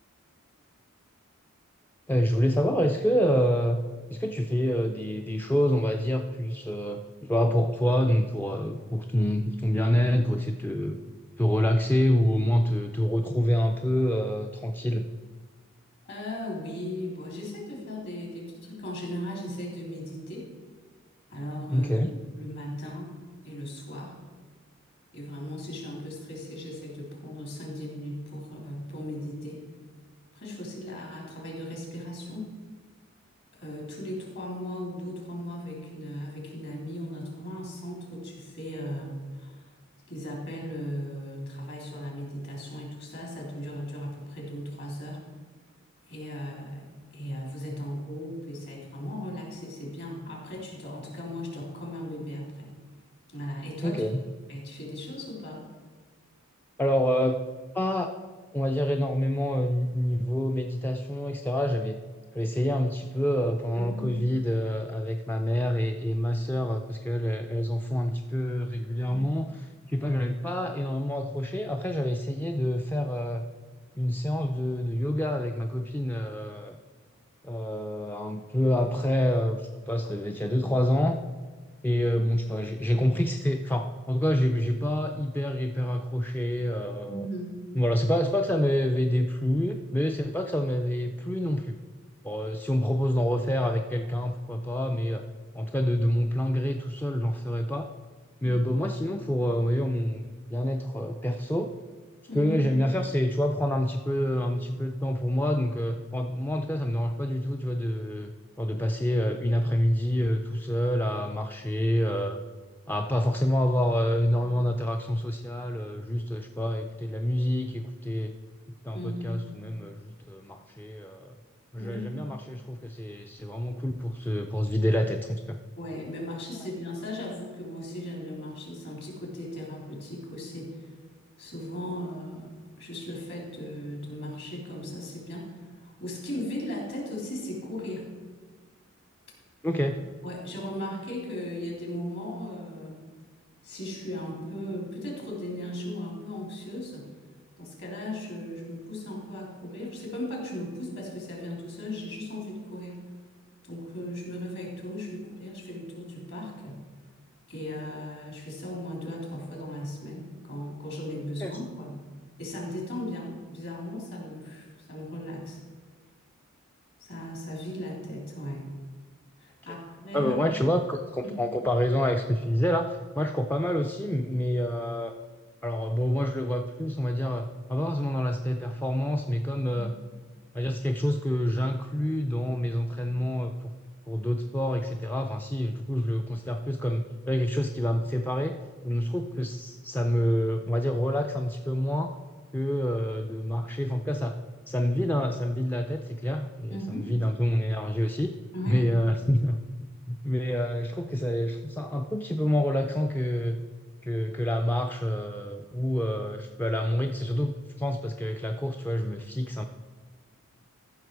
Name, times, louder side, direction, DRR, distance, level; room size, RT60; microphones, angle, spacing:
voice 1, 2.1-3.8 4.1-11.0 11.4-15.0 21.7-22.1 53.8-54.2 56.8-57.4 57.7-58.1 58.5-62.0 62.3-69.5 69.9-73.4 74.0-76.8 77.4-81.2 81.8-87.3 87.7-91.8 92.2-95.2 95.5-97.9 98.4-100.2 100.5-101.7 102.3-108.3 108.6-112.4 112.9-118.3 118.8-121.4 121.7-125.6 139.6-140.0 161.4-161.5 169.7-169.8 170.1-175.2 175.6-179.9 180.5-183.7 184.1-188.6 188.8-192.1 192.5-194.4 194.7-198.3 198.7-203.6 204.0-209.7, equal, 10° left, 4 dB, 0.3 m, -27 dB
voice 2, 16.1-20.5 21.3-23.1 23.4-24.2 25.1-29.6 30.3-32.5 33.5-39.7 40.1-45.2 46.1-52.7 53.3-54.1 54.5-55.6 63.8-64.1 69.1-69.2 87.1-87.5 98.4-98.6 102.3-102.6 118.9-119.4 121.8-122.1 125.8-130.9 131.4-132.5 132.8-138.1 140.2-143.0 143.6-147.1 147.6-153.0 153.6-156.8 157.5-162.0 162.4-165.6 167.0-168.7 169.4-170.4 171.2-171.4 196.7-197.1 198.5-198.9, left 1 dB, 55° left, -2 dB, 3.5 m, -37 dB
14.0 x 6.2 x 4.7 m, 1.4 s
head